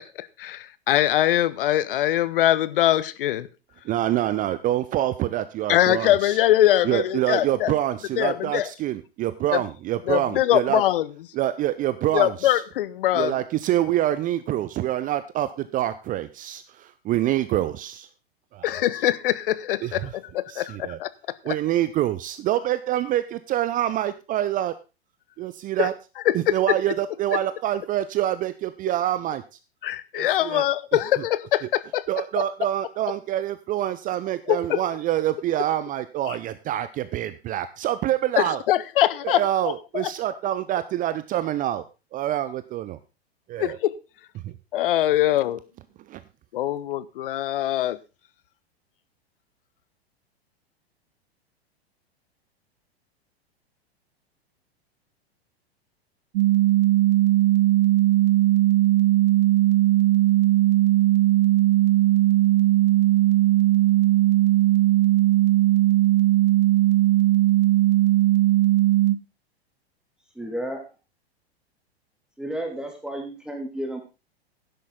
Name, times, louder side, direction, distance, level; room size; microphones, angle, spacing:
voice 1, 0.2-3.5 5.7-7.7 8.2-8.7 9.5-9.6 10.1-11.1 12.1-13.3 18.6-20.0 20.3-21.1 21.5-21.6 25.8-25.9 26.3-26.5 29.8-32.0 34.5-34.8 38.4-39.4 39.9-40.1 43.6-43.9 44.7-45.6 46.5-48.0, left 13 dB, 60° left, 0.8 m, -22 dB
voice 2, 3.8-6.4 6.8-10.8 11.3-12.6 13.1-18.1 18.5-18.7 19.8-20.1 20.5-21.0 21.4-24.7 25.4-25.9 26.3-29.4 30.1-30.7 31.2-31.3 32.1-38.6 39.2-41.8 42.1-43.0 43.5-43.8 44.4-44.5 46.1-46.2, right 13 dB, 25° right, 0.6 m, -26 dB
sound 1, 56.3-69.1, right 16 dB, 50° right, 1.1 m, -18 dB
voice 3, 70.3-70.8 72.4-74.0, right 1 dB, ahead, 2.6 m, -32 dB
11.5 x 10.5 x 3.8 m
figure-of-eight pair, 95°, 32 cm